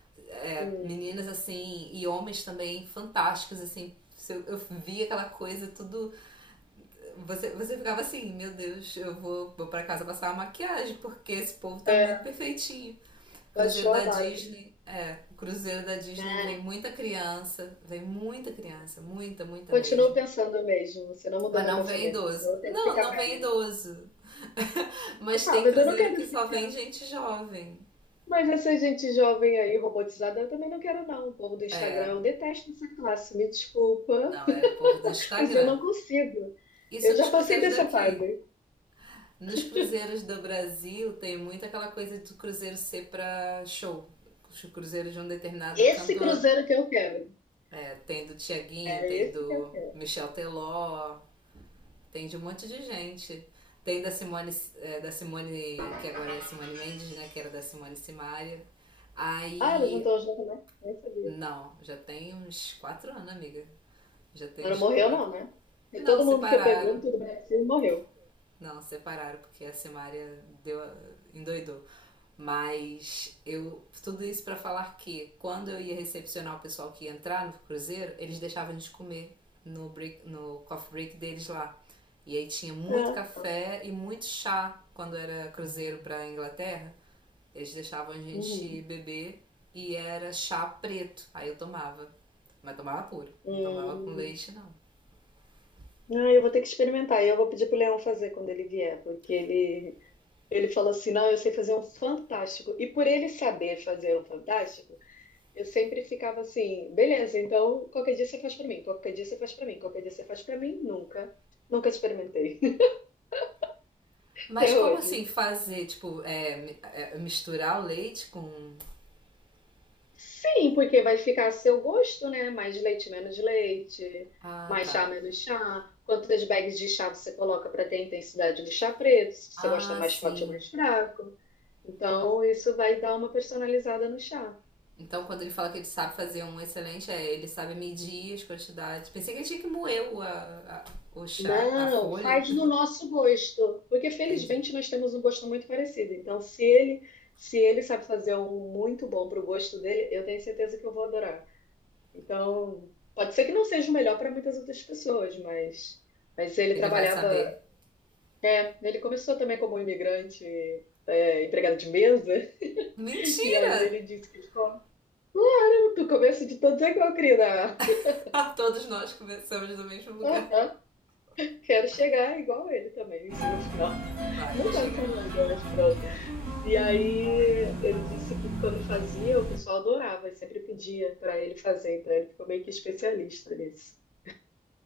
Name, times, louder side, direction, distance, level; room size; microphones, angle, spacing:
voice 1, 0.0-20.2 21.5-27.9 31.7-32.2 34.3-35.8 36.9-38.2 39.0-46.5 47.7-51.3 51.5-51.7 52.1-60.1 61.3-64.1 64.3-65.2 66.0-67.1 68.6-79.3 79.6-82.0 82.3-87.0 87.5-89.4 89.7-92.2 92.6-94.8 95.8-95.9 114.5-118.9 124.4-125.1 129.6-130.6 135.0-142.6 144.3-144.6 156.7-157.6 163.0-164.0 167.8-170.5 171.3-171.4 174.4-175.1, right 2 dB, 30° right, 0.6 m, -36 dB
voice 2, 0.6-1.2 11.9-12.2 13.6-14.3 16.2-16.5 19.7-22.2 22.4-23.4 25.5-26.2 26.5-26.6 28.3-36.5 37.0-38.4 39.5-39.9 45.8-47.3 48.9-49.9 59.6-61.3 64.6-65.5 65.9-68.0 82.9-83.2 88.3-88.8 93.5-94.2 96.1-99.9 100.5-104.8 105.1-105.2 105.6-111.3 111.7-113.0 113.3-113.5 114.4-115.1 120.2-124.3 124.7-131.3 131.8-134.5 141.4-151.4 152.1-152.9 153.2-155.9 156.4-157.5 158.4-160.8 161.1-163.9 164.3-164.8 165.3-168.1 170.2-170.7 171.4-174.0 174.3-176.3 176.6-183.7 184.3-184.4, left 4 dB, 60° left, 0.5 m, -27 dB
sound 1, 55.8-57.9, right 1 dB, 70° right, 1.8 m, -43 dB
Day Guitar In The Park, 173.3-179.6, right 1 dB, 85° right, 1.2 m, -34 dB
3.9 x 2.1 x 3.7 m
wide cardioid pair, 80°, 15 cm